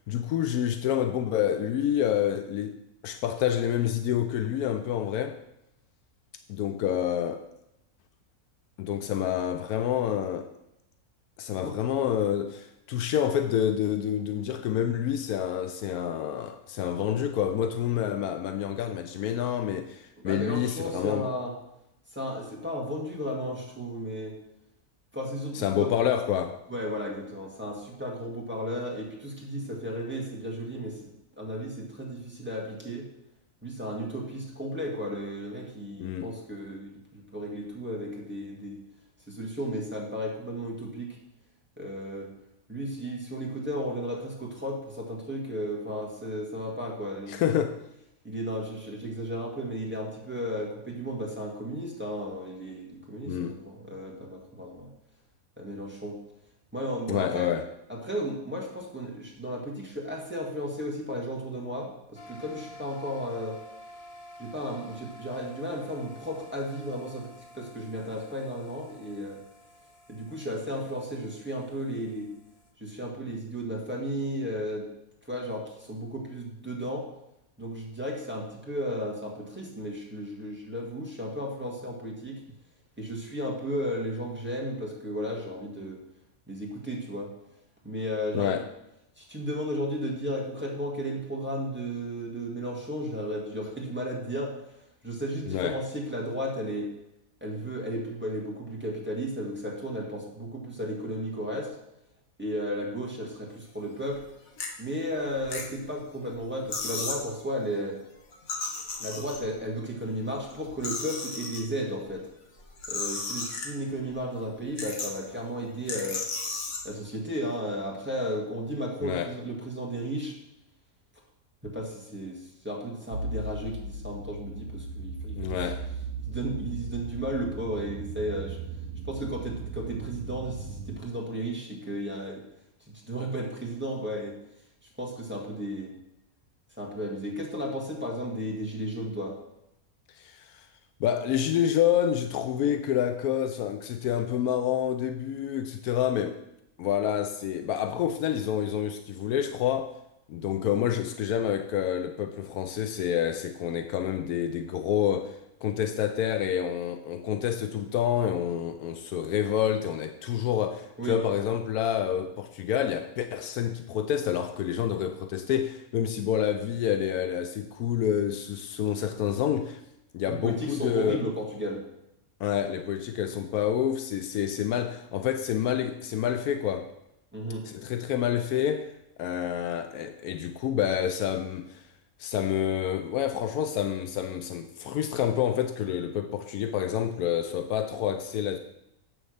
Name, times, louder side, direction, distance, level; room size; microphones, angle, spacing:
voice 1, 0.1-2.8 3.0-5.4 6.5-7.4 8.8-10.5 11.4-21.3 25.5-26.6 36.0-36.3 47.3-47.8 53.2-53.6 57.1-57.7 88.3-88.7 95.5-95.8 119.0-119.3 125.4-125.9 140.2-140.7 141.0-146.4 146.8-149.9 150.3-169.8 170.1-171.3 172.4-176.9 177.6-178.9 179.2-181.8 182.2-188.6, left 10 dB, 85° left, 1.1 m, -28 dB
voice 2, 20.2-21.5 22.1-24.3 25.1-25.9 26.7-31.0 31.4-33.1 33.6-38.8 39.3-41.1 41.8-42.3 42.7-47.5 48.2-54.9 55.6-56.2 56.7-57.5 57.9-63.6 64.4-69.4 70.1-72.3 72.8-74.9 75.3-77.0 77.6-82.4 83.0-86.0 86.5-87.3 87.8-88.6 89.2-96.9 97.4-101.7 102.4-104.2 104.8-108.0 109.0-112.3 112.9-116.2 116.8-120.3 121.6-125.7 126.3-128.6 129.0-132.4 133.0-134.3 135.0-135.9 136.8-139.4 161.0-161.2 170.3-171.8 177.3-177.6, equal, 5° right, 1.8 m, -34 dB
sound 1, 62.2-72.7, left 1 dB, 30° left, 0.6 m, -50 dB
comb teeth zip, 104.0-104.2 104.6-104.7 105.3-106.0 106.4-106.5 106.7-107.2 108.3-109.6 110.3-111.6 112.6-114.0 114.4-114.5 114.8-115.3 115.9-116.8, left 4 dB, 70° left, 1.8 m, -34 dB
sound 2, 123.1-131.0, right 3 dB, 85° right, 1.1 m, -37 dB
7.7 x 6.3 x 6.5 m
omnidirectional pair, 1.5 m